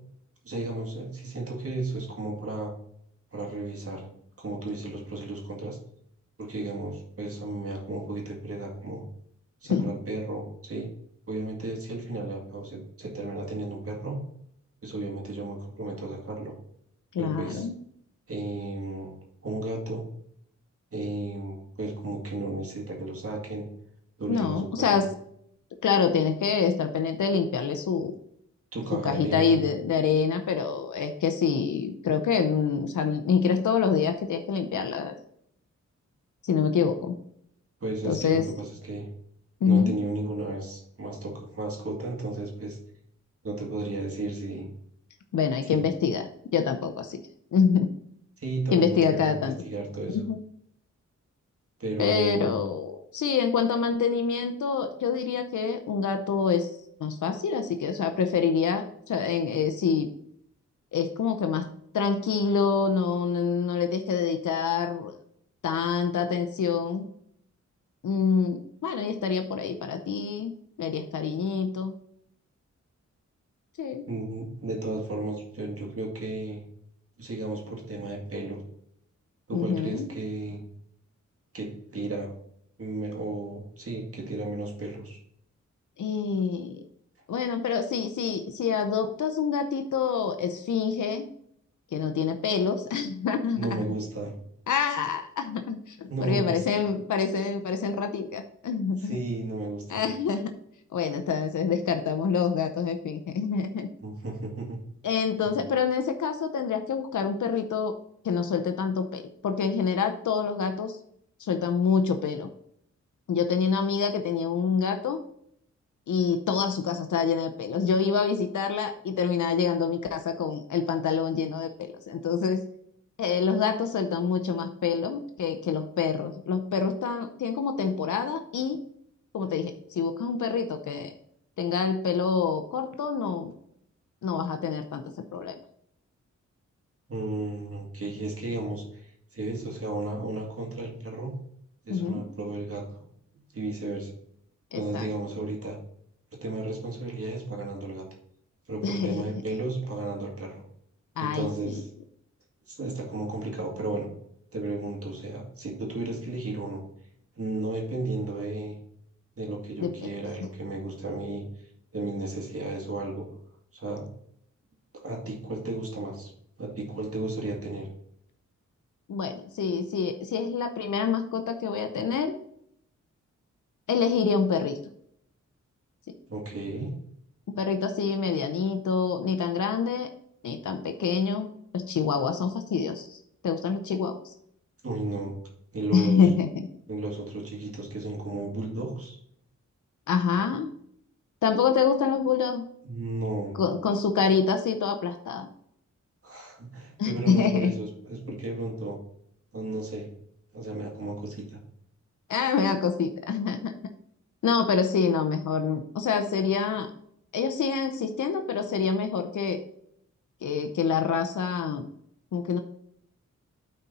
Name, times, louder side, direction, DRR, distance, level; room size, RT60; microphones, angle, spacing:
voice 1, 0.5-2.7 3.3-4.1 4.4-5.8 6.4-9.0 9.6-10.9 11.3-14.2 14.8-16.5 17.2-17.7 18.3-19.1 19.4-20.1 20.9-23.7 24.2-24.9 28.7-29.7 37.8-39.1 39.7-42.8 43.4-44.7 45.7-45.8 48.4-49.4 49.6-50.2 51.8-52.6 74.1-76.6 77.2-78.6 79.5-80.6 81.5-82.3 82.8-85.2 93.5-94.3 96.1-96.9 99.0-100.0 104.0-104.8 105.4-105.6 137.1-141.3 141.9-143.0 143.5-144.1 144.7-145.8 146.4-148.1 148.7-150.6 151.2-151.9 152.7-154.1 154.5-156.8 157.4-158.8 159.4-161.4 161.9-163.3 163.7-164.1 164.9-166.3 166.6-167.9 176.3-176.9 184.8-185.4 185.7-186.3 186.9-189.2 192.8-193.6 196.2-199.0 199.5-200.1 200.5-201.6, right 2 dB, 50° right, 0 dB, 2.1 m, -34 dB
voice 2, 17.1-17.7 24.3-25.1 25.8-28.1 29.0-35.1 36.4-37.2 38.0-38.5 39.6-40.0 45.3-47.2 47.5-47.9 48.7-49.5 50.1-50.4 52.0-60.1 60.9-61.7 61.9-65.1 65.6-67.1 68.0-70.5 70.8-71.9 73.8-74.0 79.5-80.1 86.0-86.8 87.3-91.3 91.9-93.8 94.7-99.2 99.9-100.5 100.9-103.9 105.0-107.9 108.2-111.0 111.4-112.5 113.3-115.2 116.1-122.6 123.2-128.8 129.3-131.1 131.6-133.5 134.2-135.0 135.3-135.6 141.9-142.2 144.7-145.1 148.8-149.3 151.2-151.8 159.8-159.9 160.4-160.5 169.1-172.3 173.9-174.8 177.5-180.1 180.4-184.3 185.9-186.5 190.1-190.7 191.4-192.6 193.6-195.5 197.0-197.7 202.3-203.7 204.4-206.9 207.3-209.6 210.4-211.9 212.3-212.6, left 6 dB, 80° left, 7 dB, 0.7 m, -26 dB
9.0 x 4.4 x 4.2 m, 0.69 s
wide cardioid pair, 85°, 30 cm